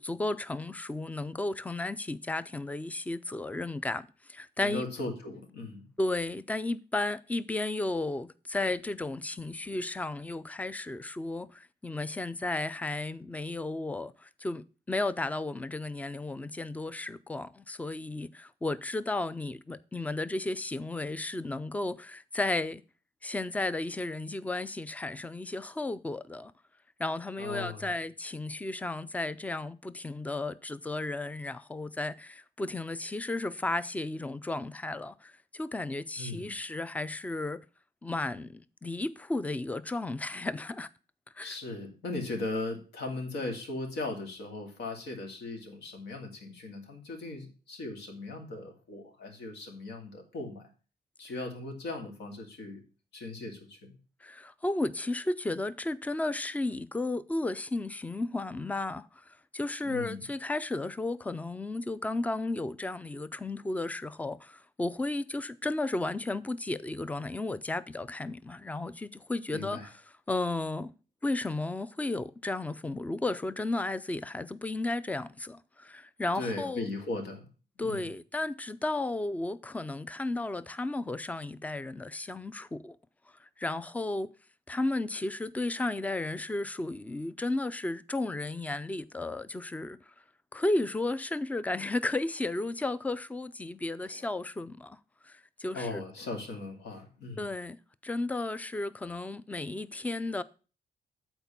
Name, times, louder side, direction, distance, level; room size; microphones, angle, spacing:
voice 1, 0.0-4.8 6.0-22.8 23.2-26.5 27.0-37.6 38.0-40.9 41.4-41.6 54.2-69.9 70.3-70.9 71.2-76.9 77.8-83.0 83.4-84.3 84.7-90.1 90.5-95.0 95.2-96.0 97.4-97.8 98.0-100.4, left 2 dB, 10° left, 0.4 m, -34 dB
voice 2, 4.6-5.9 27.4-27.9 36.2-36.6 41.4-50.6 51.2-52.8 53.1-53.9 59.8-60.2 69.5-69.9 76.3-77.5 77.8-78.1 94.1-94.3 95.7-97.5, left 2 dB, 80° left, 2.4 m, -38 dB
8.2 x 4.4 x 6.8 m
cardioid pair, 135°, 17 cm